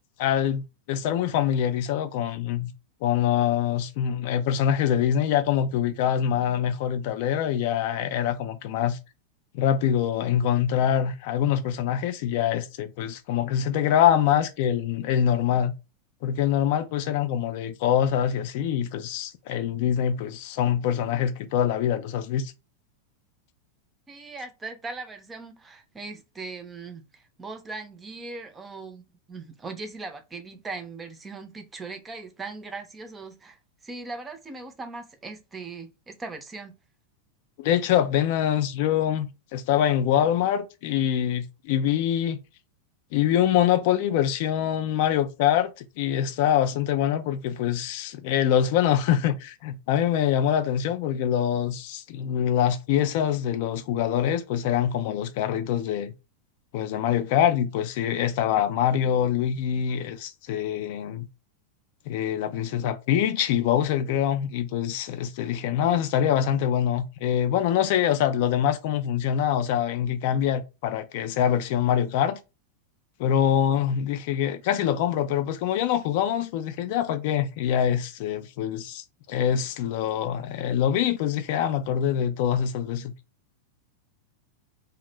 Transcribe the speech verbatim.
al estar muy familiarizado con, con los mm, eh, personajes de Disney, ya como que ubicabas más mejor el tablero y ya era como que más rápido encontrar algunos personajes y ya este, pues como que se te grababa más que el, el normal. Porque el normal pues eran como de cosas y así, y pues el Disney pues son personajes que toda la vida los has visto. Sí, hasta está la versión, este, mm, Buzz Lightyear o, mm, o Jessie la Vaquerita en versión pichureca y están graciosos. Sí, la verdad sí me gusta más este, esta versión. De hecho, apenas yo estaba en Walmart y, y vi, y vi un Monopoly versión Mario Kart y estaba bastante bueno porque pues eh, los, bueno, a mí me llamó la atención porque los, las piezas de los jugadores pues eran como los carritos de, pues, de Mario Kart y pues sí, estaba Mario, Luigi, este, eh, la princesa Peach y Bowser, creo. Y pues este, dije, no, eso estaría bastante bueno. Eh, bueno, no sé, o sea, lo demás cómo funciona, o sea, en qué cambia para que sea versión Mario Kart. Pero dije que casi lo compro, pero pues como ya no jugamos, pues dije, ya, ¿para qué? Y ya este, pues es lo, eh, lo vi, pues dije, ah, me acordé de todas esas veces.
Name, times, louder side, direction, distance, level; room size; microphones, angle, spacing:
voice 1, 0.2-2.7 3.0-9.0 9.5-15.7 16.2-22.5 37.6-42.4 43.1-56.1 56.7-61.3 62.1-72.4 73.2-83.1, left 9 dB, 50° left, 0.3 m, -24 dB
voice 2, 24.1-36.7, right 3 dB, 15° right, 0.5 m, -39 dB
2.5 x 2.0 x 3.0 m
figure-of-eight pair, 90°, 0 cm